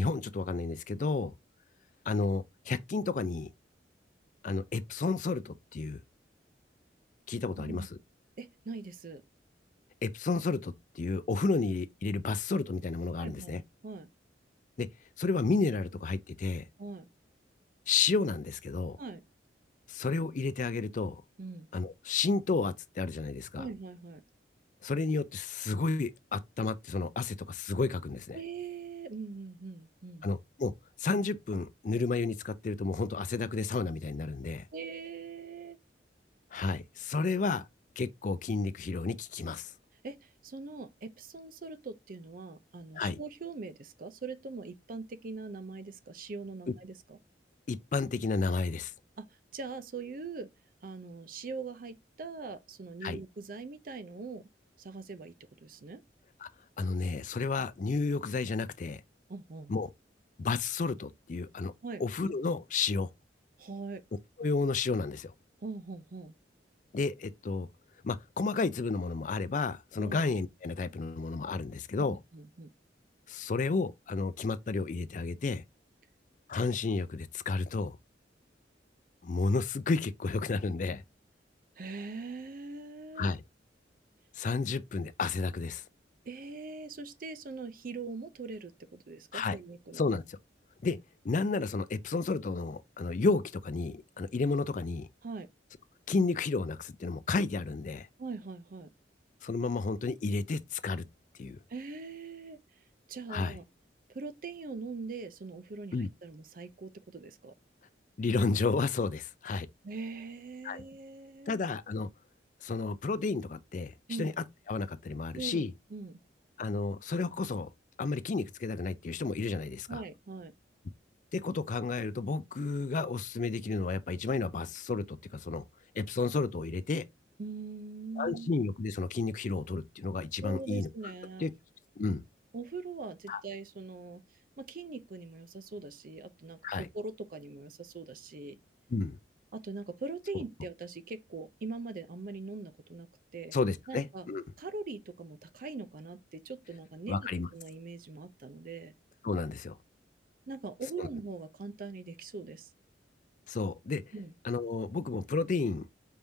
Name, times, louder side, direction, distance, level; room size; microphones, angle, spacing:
voice 1, 0.0-1.3 2.1-3.5 4.4-6.0 7.3-7.9 10.0-13.6 14.8-14.9 15.2-16.6 17.9-19.0 19.9-21.2 21.7-23.7 24.8-28.4 30.2-30.7 31.0-34.6 36.5-37.6 38.0-39.7 42.9-43.2 47.7-48.9 53.0-53.2 56.4-56.5 56.8-59.0 59.7-59.9 60.4-61.7 62.0-63.1 64.4-65.3 66.9-67.7 68.0-72.2 73.3-75.6 76.5-78.0 79.2-81.0 83.2-83.4 84.3-85.8 89.3-89.6 90.0-90.4 90.8-91.0 91.2-95.1 96.1-98.1 99.4-101.1 101.4-101.6 103.3-103.6 105.9-106.1 108.2-109.7 110.6-110.8 111.5-112.1 112.6-114.3 114.7-115.7 116.6-117.7 118.0-120.0 121.3-125.6 125.9-127.0 128.2-130.9 131.4-131.5 132.0-132.2 133.3-133.4 136.6-136.9 138.9-139.2 143.5-144.4 147.1-147.5 149.2-149.7 151.0-151.1 153.5-154.0 154.4-155.9, left 4 dB, 45° left, 0.4 m, -32 dB
voice 2, 7.6-7.9 8.4-9.2 13.2-14.1 16.8-17.1 19.0-19.2 21.4-21.7 23.6-24.2 28.3-30.3 34.7-35.8 40.0-47.2 49.2-50.5 50.8-54.5 54.8-56.0 59.3-59.8 61.8-62.0 63.6-64.0 65.6-66.3 70.0-70.2 72.3-72.7 81.8-83.3 86.3-90.0 95.2-95.5 98.2-98.9 101.7-102.6 103.1-103.6 104.1-107.5 109.8-111.6 114.1-114.3 115.3-115.6 115.9-116.2 119.9-120.5 127.4-128.5 130.4-131.5 132.5-134.2 134.6-138.6 139.5-143.6 143.9-144.3 144.6-148.9 150.5-152.7 154.1-154.3, right 4 dB, 50° right, 0.5 m, -42 dB
4.6 x 3.5 x 2.6 m
head